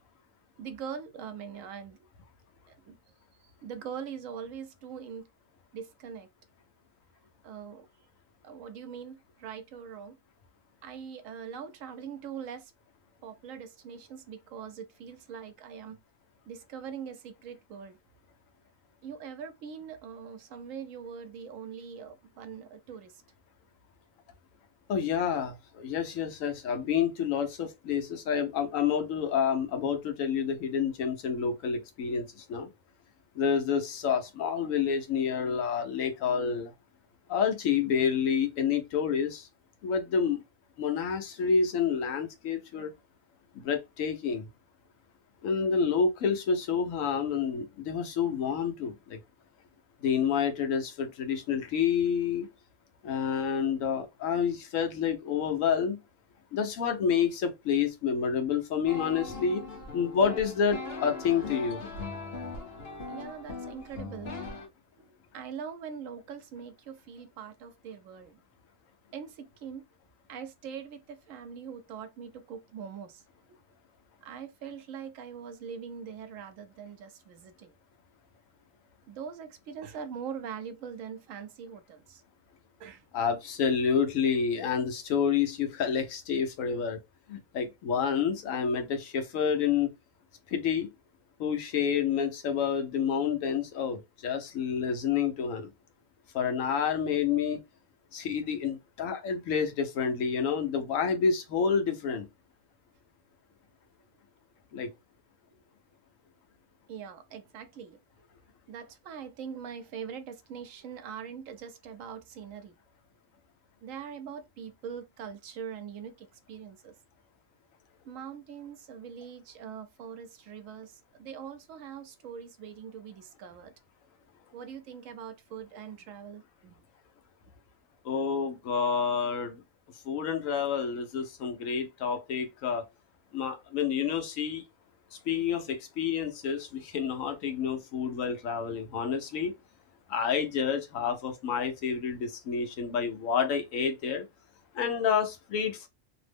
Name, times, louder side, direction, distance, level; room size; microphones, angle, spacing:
voice 1, 0.6-2.0 2.7-3.0 3.6-5.3 5.7-6.3 7.4-7.9 8.4-10.2 10.8-12.7 13.2-16.0 16.5-18.0 19.0-23.2 63.1-64.3 65.0-68.4 69.1-69.8 70.3-73.2 74.2-77.7 79.1-82.2 82.8-83.0 106.9-108.0 108.7-112.7 113.8-116.9 118.0-123.7 124.5-126.8, right 7 dB, 80° right, 1.0 m, -42 dB
voice 2, 24.9-32.7 33.4-36.7 37.3-39.5 39.8-40.4 40.8-42.9 43.5-44.4 45.4-49.2 50.0-52.5 53.0-56.0 56.5-59.6 59.9-61.8 83.1-87.0 87.3-89.9 90.5-90.9 91.4-95.7 96.3-97.6 98.1-102.3 104.7-104.9 128.0-129.6 130.0-132.9 133.3-134.6 135.2-139.5 140.1-144.3 144.7-145.9, left 7 dB, 85° left, 1.1 m, -29 dB
sound 1, 58.9-64.7, left 3 dB, 55° left, 1.1 m, -39 dB
2.9 x 2.0 x 3.2 m
omnidirectional pair, 1.3 m